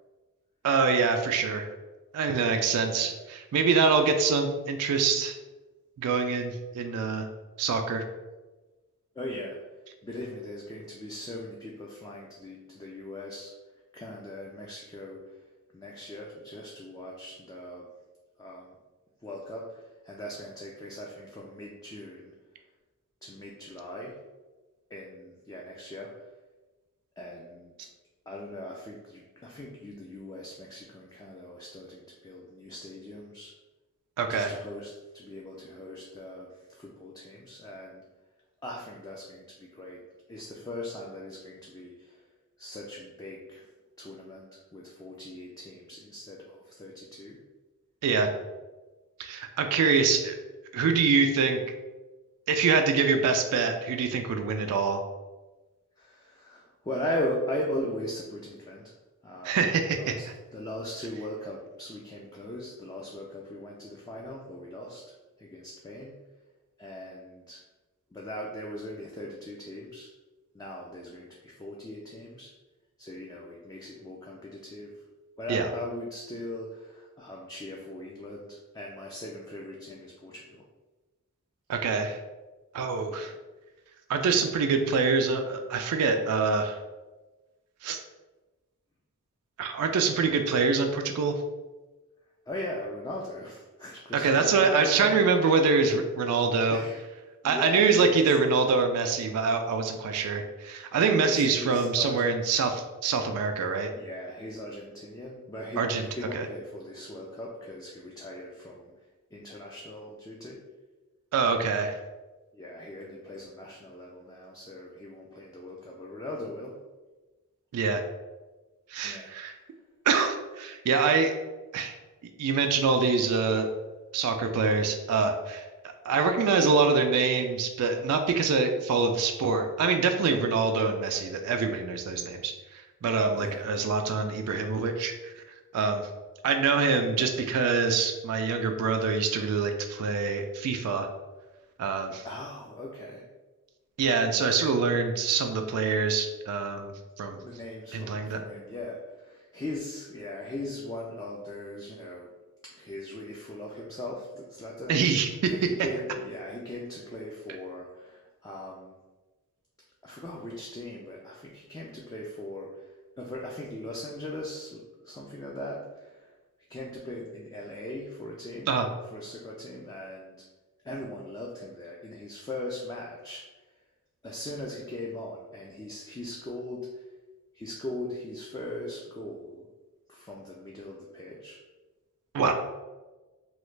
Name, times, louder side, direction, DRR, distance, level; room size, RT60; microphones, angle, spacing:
voice 1, 0.6-1.7 2.1-5.4 6.0-7.3 7.6-8.0 34.2-34.5 48.0-48.3 49.2-50.4 50.7-51.6 52.5-55.0 59.4-60.3 75.5-75.7 81.7-82.2 82.7-83.3 84.1-86.8 87.8-88.0 89.6-91.4 94.1-96.8 97.4-103.9 105.8-106.1 106.3-106.5 111.3-112.0 117.7-118.0 118.9-119.5 120.1-121.3 121.7-121.9 122.4-123.7 124.1-125.6 126.1-135.3 135.7-136.1 136.4-141.1 141.8-142.3 144.0-146.9 147.2-147.4 147.9-148.4 154.9-155.3 168.7-168.9 182.3-182.5, right 5 dB, 80° right, 5 dB, 0.3 m, -25 dB
voice 2, 2.8-3.1 9.1-9.6 10.0-13.5 13.9-15.4 15.7-17.9 18.4-18.7 19.2-22.3 23.2-24.2 24.9-26.3 27.2-27.7 28.3-33.5 34.3-38.0 38.6-40.0 40.3-42.2 42.6-43.7 44.0-47.4 49.8-50.0 56.0-58.9 59.2-59.6 59.9-60.2 60.5-65.0 65.4-66.1 66.8-67.6 68.1-70.1 70.5-72.5 73.0-75.0 75.4-80.6 83.1-83.3 92.5-95.2 96.7-97.0 97.4-98.3 100.9-102.3 103.9-108.9 109.3-110.6 112.5-116.8 119.0-119.3 133.3-133.7 137.0-137.3 142.2-143.2 147.4-152.3 152.8-155.0 155.5-159.0 160.0-166.3 166.7-168.7 169.1-170.4 170.8-173.4 174.2-177.1 177.5-179.7 180.1-181.6, left 1 dB, 15° left, -2 dB, 0.3 m, -39 dB
3.0 x 2.3 x 3.2 m, 1.2 s
head